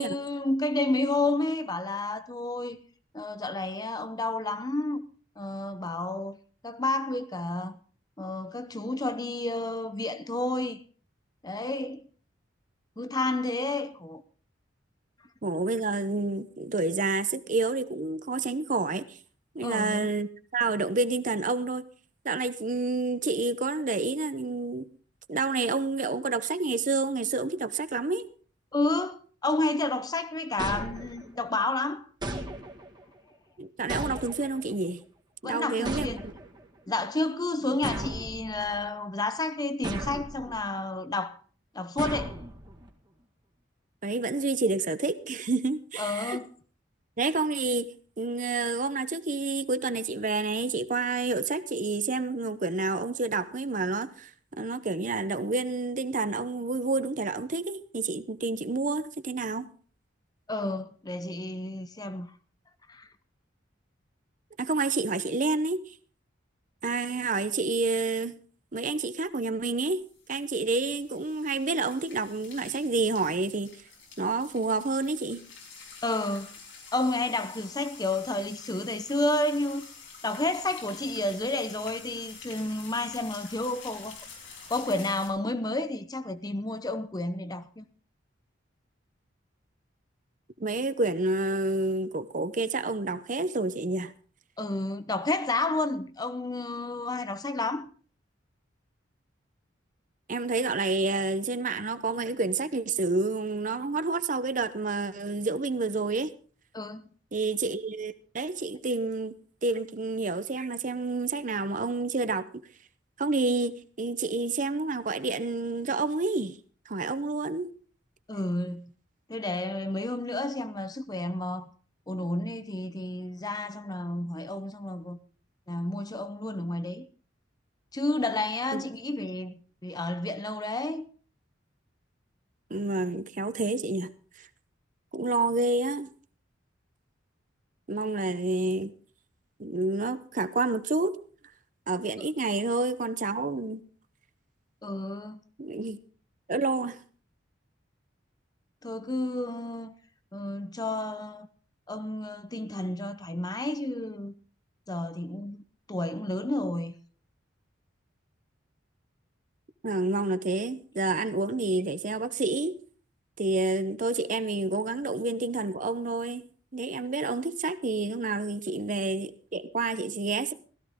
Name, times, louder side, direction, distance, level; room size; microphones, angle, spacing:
voice 1, 0.0-2.8 3.1-5.1 5.4-6.4 6.6-7.8 8.2-10.8 11.4-12.0 13.0-14.2 19.6-20.1 28.7-32.1 35.4-36.2 36.9-41.4 41.7-42.4 46.0-46.5 60.5-62.3 62.9-63.1 76.0-76.6 76.9-79.9 80.2-84.2 84.7-87.9 94.6-97.9 106.7-107.1 118.3-118.8 119.3-121.7 122.1-125.2 125.7-127.0 127.9-131.1 144.8-145.4 148.8-149.9 150.3-151.5 151.9-154.3 154.9-155.6 155.9-156.9, left 2 dB, 20° left, 0.7 m, -31 dB
voice 2, 15.4-19.2 19.5-21.9 22.2-24.9 25.3-28.3 33.6-35.0 35.4-36.3 44.0-46.4 47.2-54.3 54.6-59.7 64.6-65.9 66.8-68.4 68.7-70.0 70.3-73.7 74.2-75.4 90.6-94.1 100.3-106.3 107.3-109.4 109.6-112.6 113.2-116.6 116.9-117.7 128.7-128.8 132.7-134.1 135.1-136.1 137.9-138.9 139.6-141.2 141.9-143.8 145.6-146.0 146.5-147.0 159.8-162.8 163.4-166.4 166.7-170.5, right 3 dB, 40° right, 0.8 m, -29 dB
sound 1, 30.6-31.5 32.2-33.0 33.9-34.8 35.8-36.7 37.8-38.9 39.8-40.6 42.0-42.9, right 1 dB, 25° right, 1.7 m, -36 dB
sound 2, 69.6-85.3, left 5 dB, 80° left, 5.1 m, -48 dB
16.5 x 14.0 x 3.6 m
head